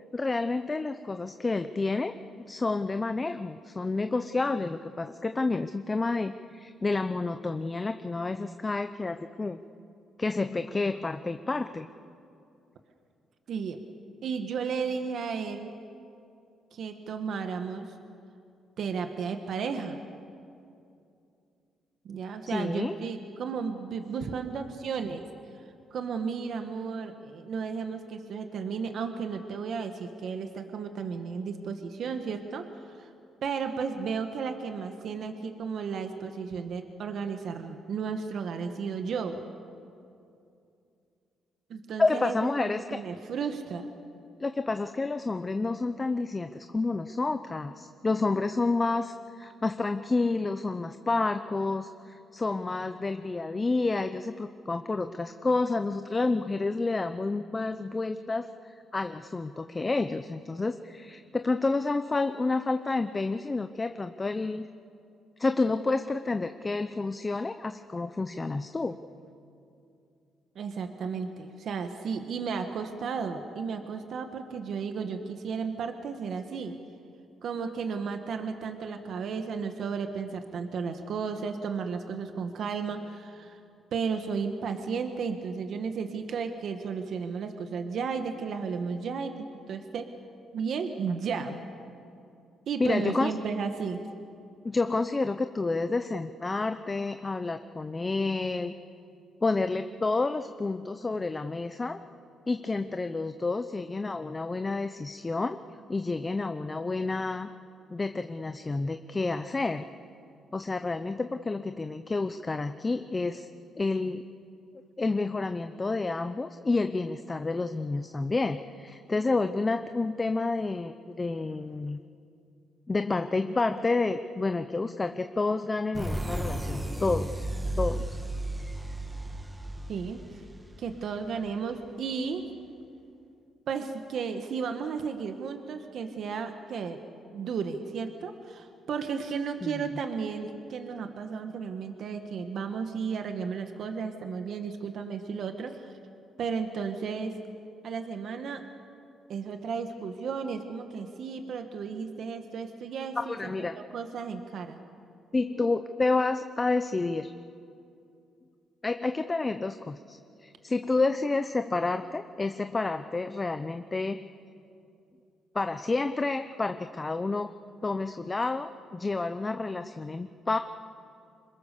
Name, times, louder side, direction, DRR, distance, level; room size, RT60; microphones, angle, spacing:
voice 1, 0.1-9.6 10.2-11.9 22.5-22.9 42.0-43.0 43.4-43.5 44.4-58.5 58.9-64.7 65.4-69.0 92.8-93.3 94.6-98.7 99.4-102.0 102.5-105.6 105.9-107.5 107.9-109.8 110.5-113.5 113.8-114.2 115.0-122.0 122.9-127.5 127.8-128.2 139.6-139.8 153.2-153.8 155.3-157.3 158.8-164.2 165.5-167.5 167.8-170.6, left 3 dB, 25° left, 9 dB, 0.8 m, -29 dB
voice 2, 13.5-13.8 14.2-15.7 16.7-17.9 18.8-20.0 22.0-25.2 25.9-33.1 33.4-39.4 41.7-43.9 70.5-76.8 77.4-83.6 83.9-90.1 90.5-91.6 92.7-94.0 129.9-130.2 130.8-132.5 133.7-137.0 137.3-145.9 146.4-147.4 147.8-148.6 149.3-154.8, right 5 dB, 65° right, 6 dB, 1.5 m, -34 dB
sound 1, 125.9-131.5, right 1 dB, 15° right, 2.3 m, -34 dB
26.0 x 22.0 x 6.8 m, 2.5 s
cardioid pair, 90°, 0 cm